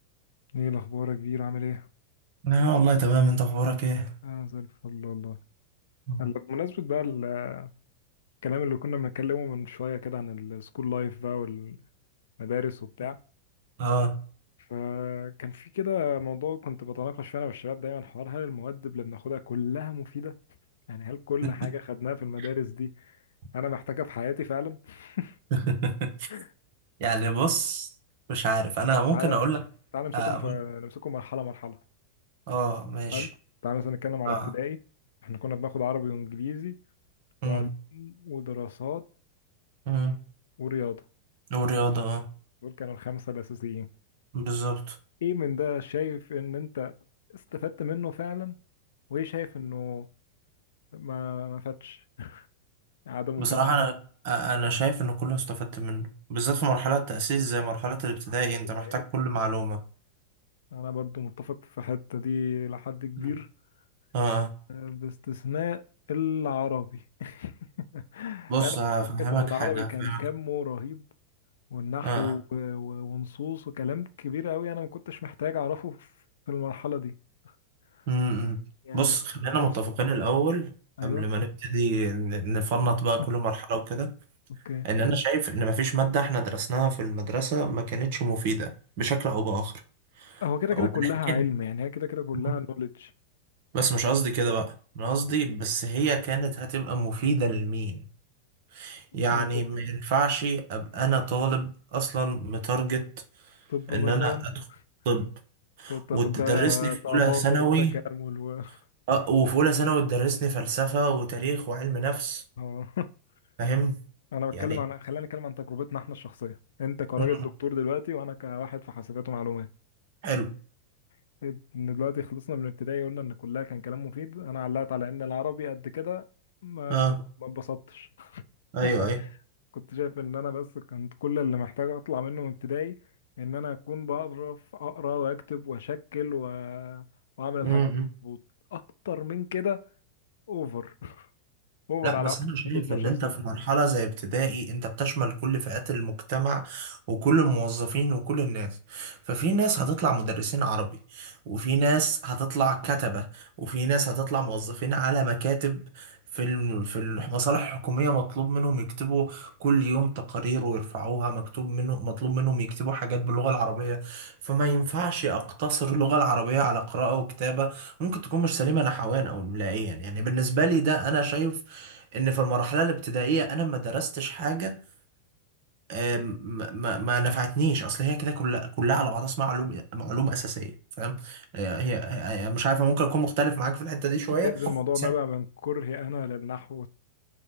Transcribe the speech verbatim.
ايه الاخبار يا كبير؟ عامل ايه؟ لا والله تمام، انت اخبارك ايه؟ اه زي الفل والله. قال لك بمناسبة بقى الكلام اللي كنا بنتكلمه من شوية كده عن السكول لايف بقى والمدارس وبتاع. اه. فكان في كده موضوع كنت بتناقش فيه انا والشباب دايما، حوار هل المواد اللي بناخدها كلها مفيدة؟ يعني هل كل حاجة خدناها في المدارس دي انا محتاجها في حياتي فعلا؟ يعني بص، مش عارف، انا ممكن تعالى اقول لك. تعالى نمسكهم اه في ممكن- نمسكهم مرحلة مرحلة. آه، حلو. ماشي. تعالى مثلا نتكلم على اه. ابتدائي. احنا كنا بناخد عربي وانجليزي و- مم. ودراسات مم. ورياضة. والرياضة اه. دول كانوا الخمسة الأساسيين. بالظبط. إيه من ده شايف إن أنت استفدت منه فعلا؟ وإيه شايف إنه ما ما فاتش؟ عدم بصراحة مفيد. انا انا شايف ان كله استفدت منه، بالذات في مرحلة التأسيس زي مرحلة الابتدائي، انت محتاج كل معلومة. أنا برضو متفق في الحتة دي لحد كبير. اه. باستثناء العربي. أنا بص فاكر إن هفهمك العربي حاجة كان هفهمك كمه رهيب، والنحو و- اه. و- ونصوص وكلام كبير أوي أنا ما كنتش محتاج أعرفه في المرحلة دي. مم. يعني بص خلينا متفقين الأول قبل أيوه. ما نبتدي ن- نفنط بقى كل مرحلة وكده. أوكي. ان انا شايف ان مفيش مادة احنا درسناها في المدرسة ما كانتش مفيدة بشكل او باخر. هو كده كده كلها ولكن علم، يعني هي كده كده كلها نوليدج. بس مش قصدي كده بقى، انا قصدي بس هي كانت هتبقى مفيدة لمين؟ يعني ما منطقي. ينفعش ابقى انا طالب اصلا متارجت طب ان انا مثلا ادخل طب تاخد وتدرسني بقى في اولى تعاطف ثانوي. وتكامل و اه وفي اولى ثانوي تدرسني فلسفة وتاريخ وعلم نفس. اه. فاهم؟ انا بتكلم يعني عن خلينا نتكلم عن تجربتنا احنا الشخصيه، انت كراجل مم. دكتور دلوقتي وانا كواحد في حاسبات ومعلومات. حلو. ان دلوقتي خلصنا من ابتدائي قلنا ان كلها كان كلام مفيد، انا علقت على ان العربي قد كده ما اه. ما اتبسطتش. ايوه ايوه. كنت شايف ان انا بس كنت كل اللي محتاج اطلع منه من ابتدائي ان انا اكون بعرف اقرا واكتب واشكل و... واعمل الحاجات دي مم. مظبوط. اكتر من كده اوفر. اوفر لا على بس واحد انا عنده شايف ان اتناشر انت في سنه. مرحله زي ابتدائي انت بتشمل كل فئات المجتمع وكل الموظفين وكل الناس. ففي ناس هتطلع مدرسين عربي، وفي ناس هتطلع كتبه، وفي ناس هتطلع موظفين على مكاتب في الم- في المصالح الحكوميه، مطلوب منهم يكتبوا كل يوم تقارير ويرفعوها، مكتوب منه مطلوب منهم يكتبوا حاجات باللغه العربيه. فما ينفعش اقتصر اللغه العربيه على قراءه وكتابه ممكن تكون مش سليمه نحويا او املائيا. يعني بالنسبه لي ده انا شايف ان في المرحله الابتدائيه انا ما درستش حاجه آم، ما, ما ما نفعتنيش. اصل هي كده كلها كلها على بعضها اسمها علوم علوم اساسيه، فاهم؟ هي, هي هي- مش عارف، ممكن اكون مختلف معاك في الحته دي شويه. ينزل الموضوع بس نابع من كرهي انا للنحو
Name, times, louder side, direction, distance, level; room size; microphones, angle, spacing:
voice 1, 0.5-1.8 4.2-5.4 6.2-7.7 8.4-11.8 12.4-13.2 14.7-20.4 20.9-23.1 23.5-25.3 26.3-26.5 29.1-29.5 29.9-31.8 33.1-33.3 33.6-34.8 35.2-36.7 37.4-39.0 40.6-41.0 42.6-43.9 45.2-46.9 47.3-48.6 49.1-50.1 50.9-52.4 53.1-53.6 58.7-59.1 60.7-63.5 64.7-65.8 66.1-68.8 69.2-71.0 71.7-76.1 76.5-77.1 78.8-79.2 79.4-79.7 81.0-81.3 83.2-83.3 84.7-84.9 90.4-93.1 99.3-99.6 103.7-104.5 105.9-108.8 112.6-113.1 114.3-119.7 121.4-126.3 126.6-127.1 127.4-128.4 128.8-129.1 129.7-133.0 133.4-137.1 137.4-137.8 138.2-138.4 138.7-139.8 140.5-141.3 141.9-142.3 142.7-143.4 184.3-186.9, left 8 dB, 60° left, 0.3 m, -32 dB
voice 2, 2.4-4.1 6.1-6.2 13.8-14.2 21.4-21.5 25.5-26.1 27.0-27.9 28.3-29.6 30.1-30.5 32.5-33.3 34.3-34.5 37.4-37.7 39.9-40.1 41.5-42.3 44.3-45.0 53.4-54.0 54.2-59.8 63.2-63.3 64.1-64.5 68.5-70.2 72.0-72.3 78.1-78.6 78.9-80.7 81.0-84.1 84.8-89.7 90.2-90.4 90.8-91.4 92.4-92.5 93.7-98.0 98.7-103.1 103.9-104.5 105.0-105.3 105.8-108.0 109.1-112.4 113.6-114.0 114.5-114.8 117.2-117.3 120.2-120.5 126.9-127.2 128.7-129.2 137.6-138.1 142.0-174.8 175.9-180.7 181.0-184.7 185.0-185.1, right 4 dB, 50° right, 0.8 m, -27 dB
3.2 x 2.1 x 4.0 m
figure-of-eight pair, 90°, 0 cm